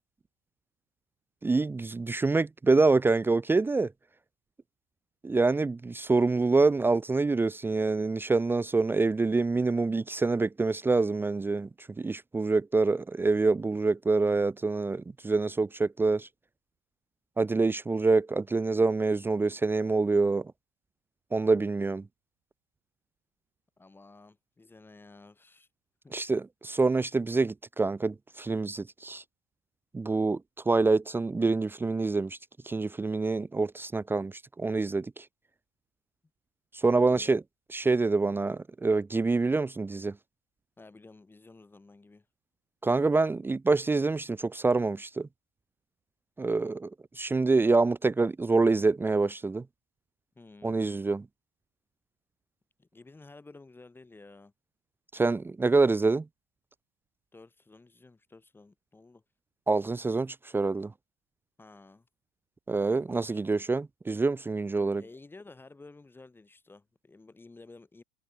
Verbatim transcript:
İyi güz düşünmek bedava kanka okey de. Yani bir sorumluluğun altına giriyorsun yani. Nişandan sonra evliliğin minimum bir iki sene beklemesi lazım bence. Çünkü iş bulacaklar, ev ya- bulacaklar, hayatını düzene sokacaklar. Adile iş bulacak. Adile ne zaman mezun oluyor, seneye mi oluyor? Onu da bilmiyorum. Aman bize ne ya. Üf. İşte sonra işte bize gittik kanka. Film izledik. Bu Twilight'ın birinci filmini izlemiştik. İkinci filminin ortasına kalmıştık. Onu izledik. Sonra bana şey şey dedi bana e, Gibi'yi biliyor musun dizi? Ha biliyorum izliyorsunuz lan ben gibi. Kanka ben ilk başta izlemiştim. Çok sarmamıştı. Ee, şimdi Yağmur tekrar zorla izletmeye başladı. Hmm. Onu izliyorum. Gibi'nin her bölümü güzel değil ya. Sen ne kadar izledin? dört sezon izliyormuş. dört sezon oldu. altıncı sezon çıkmış herhalde. Ha. Ee, nasıl gidiyor şu an? İzliyor musun güncel olarak? İyi gidiyor da her bölümü güzel değil işte. İyi, iyi, iyi, iyi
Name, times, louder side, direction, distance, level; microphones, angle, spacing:
voice 1, 1.4-3.9 5.2-11.7 12.0-16.3 17.4-20.5 21.3-22.0 26.1-29.2 29.9-32.4 32.6-35.2 36.7-37.4 37.7-40.1 42.8-45.3 46.4-46.9 47.1-49.6 50.6-51.2 55.1-56.2 59.7-60.9 62.7-65.0, right 3 dB, 10° right, 1.1 m, -26 dB
voice 2, 23.8-25.7 26.0-26.1 37.0-37.4 40.8-42.3 50.4-50.8 52.8-54.5 57.3-59.2 61.6-62.1 63.3-63.4 65.0-68.0, left 3 dB, 10° left, 5.9 m, -52 dB
hypercardioid pair, 95°, 19 cm